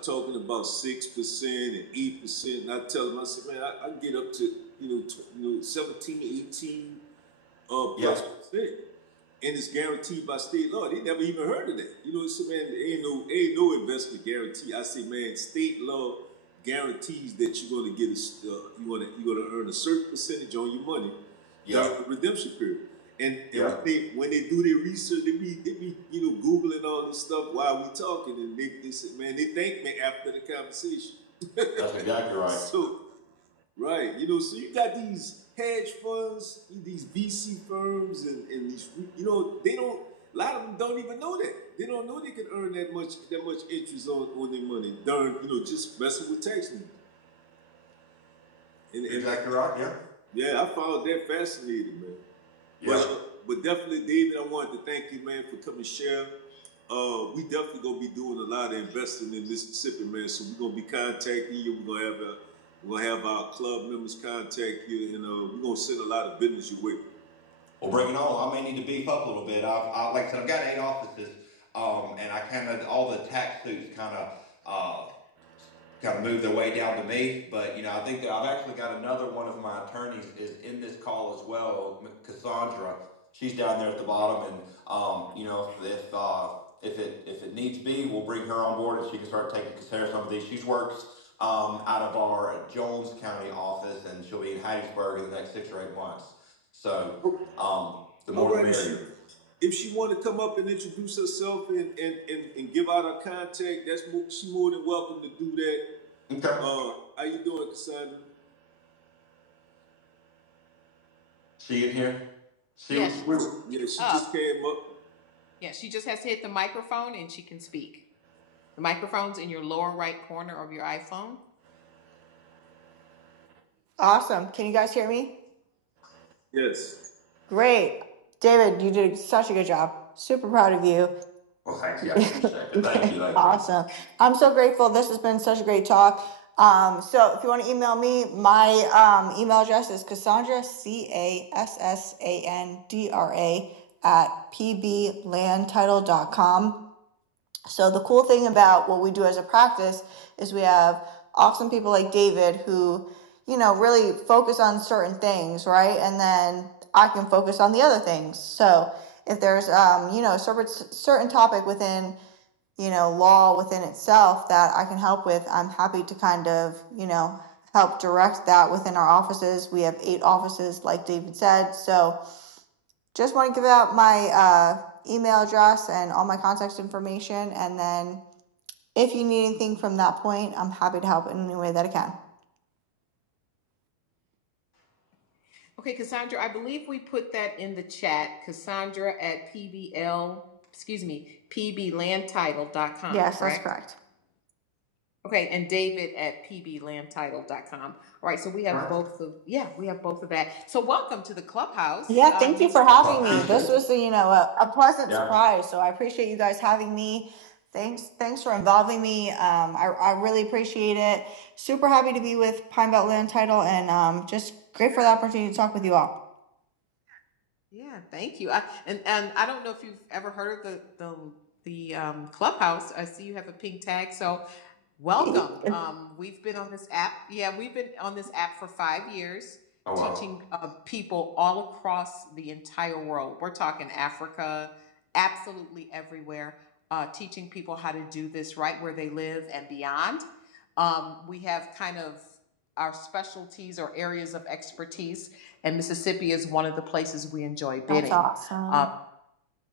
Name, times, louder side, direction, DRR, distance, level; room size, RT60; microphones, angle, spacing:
voice 1, 0.0-7.1 7.7-8.2 8.5-8.8 9.4-16.2 16.6-31.1 31.4-32.0 32.5-32.9 33.8-40.0 40.3-46.9 47.7-47.8 48.3-49.4 50.3-53.2 53.5-56.3 56.9-67.7 75.4-76.0 97.2-97.6 98.4-99.0 99.6-105.9 106.6-108.2 113.3-114.8 121.7-123.5 126.1-126.3 126.5-127.1 127.5-127.6, right 5 dB, 65° right, 6 dB, 2.3 m, -30 dB
voice 2, 31.8-32.6 49.1-49.9 52.8-53.0 67.8-74.2 74.7-75.1 75.6-75.7 76.0-82.9 83.3-84.6 84.9-86.5 86.8-91.0 91.4-96.3 96.7-97.1 97.6-97.9 98.3-99.0 106.3-106.6 111.6-112.2 112.8-113.4 131.7-133.4 133.9-134.0 198.7-198.9 203.0-203.7 205.1-205.3 229.9-230.2, left 2 dB, 40° left, -1 dB, 3.8 m, -30 dB
voice 3, 112.9-113.2 114.0-114.2 115.6-117.9 118.8-121.4 185.8-190.4 190.9-193.6 195.2-197.9 198.2-202.7 203.2-203.6 217.7-221.3 221.7-224.7 225.0-229.6 230.2-234.7 235.1-236.5 236.9-240.2 240.8-242.2 242.8-248.9, left 9 dB, 85° left, 10 dB, 2.6 m, -31 dB
voice 4, 124.0-125.3 127.5-127.9 128.4-129.9 130.2-131.1 132.1-133.1 133.4-143.6 144.0-146.7 147.6-151.0 151.3-153.0 153.5-156.7 156.9-158.9 159.3-162.1 162.8-167.4 167.7-172.2 173.2-174.8 175.1-178.2 179.0-182.1 193.1-193.8 202.1-207.2 207.7-216.1 225.3-225.7 247.9-248.9, right 10 dB, 85° right, 12 dB, 2.2 m, -21 dB
25.5 x 12.0 x 3.9 m, 0.77 s
omnidirectional pair, 3.6 m